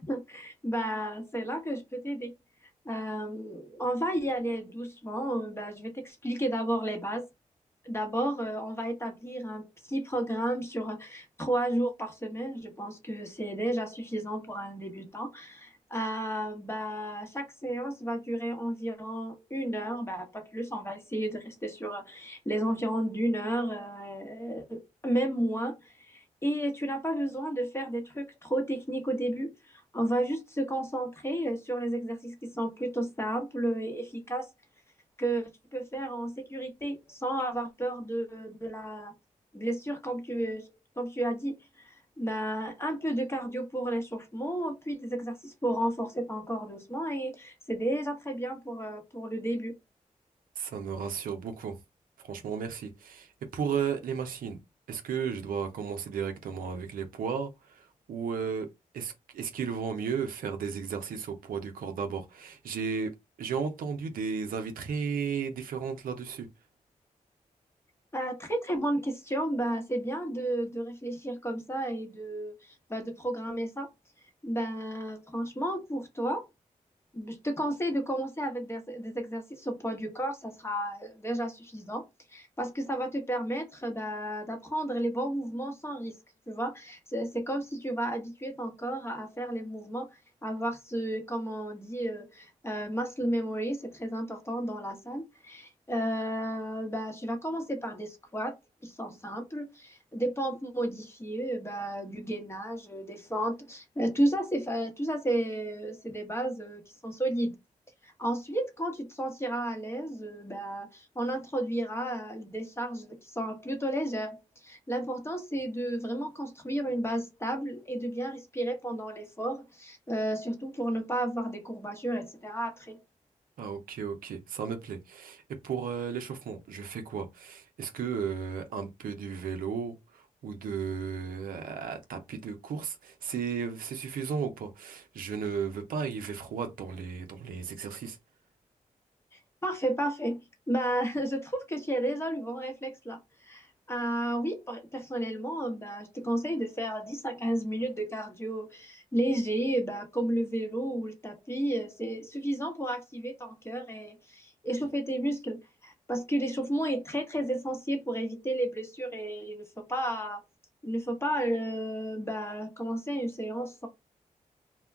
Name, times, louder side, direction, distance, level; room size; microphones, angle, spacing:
voice 1, 0.0-2.3 2.8-7.3 7.8-34.5 35.2-39.1 39.5-49.8 68.1-73.9 74.4-76.4 77.1-86.2 86.5-90.1 90.4-98.5 98.8-107.6 108.0-123.0 139.6-140.4 140.7-160.4 160.8-163.9, right 1 dB, 20° left, 0.9 m, -32 dB
voice 2, 50.6-51.8 52.2-54.6 54.9-63.1 63.4-66.5 123.6-138.2, right 6 dB, 90° right, 0.5 m, -34 dB
2.2 x 2.1 x 3.4 m
cardioid pair, 50°, 14 cm